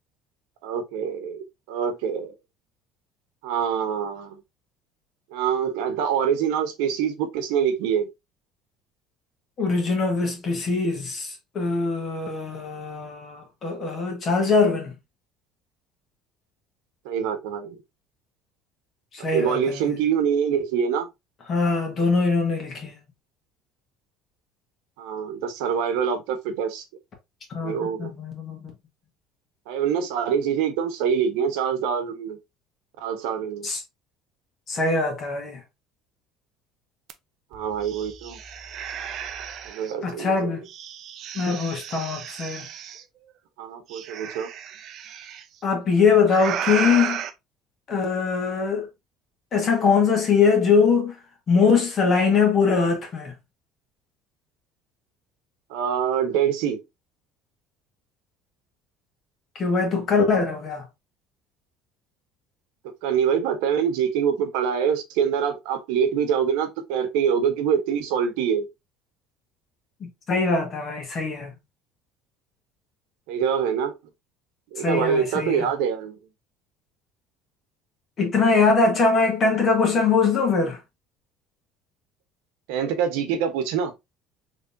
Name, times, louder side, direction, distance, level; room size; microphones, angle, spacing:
voice 1, 0.6-2.3 3.4-4.4 5.3-8.1 17.0-17.8 19.2-21.1 25.0-26.8 27.6-28.1 29.7-32.4 33.0-33.7 37.5-38.4 39.7-40.6 43.6-44.5 55.7-56.8 63.0-68.7 73.3-74.0 74.7-76.2 82.7-83.9, right 7 dB, 85° right, 0.9 m, -25 dB
voice 2, 9.6-15.0 19.1-20.0 21.5-23.0 27.5-28.7 33.6-33.8 34.7-35.6 40.0-40.6 41.3-42.7 45.6-47.2 47.9-48.9 49.5-51.2 51.5-53.3 59.5-60.9 70.0-71.6 74.8-75.7 78.2-80.8, left 4 dB, 35° left, 1.5 m, -22 dB
sound 1, 37.1-37.2 37.5-39.9 40.7-43.0 43.9-45.4 46.2-47.3, right 9 dB, 45° right, 0.5 m, -33 dB
3.8 x 3.2 x 2.6 m
cardioid pair, 150°, 0 cm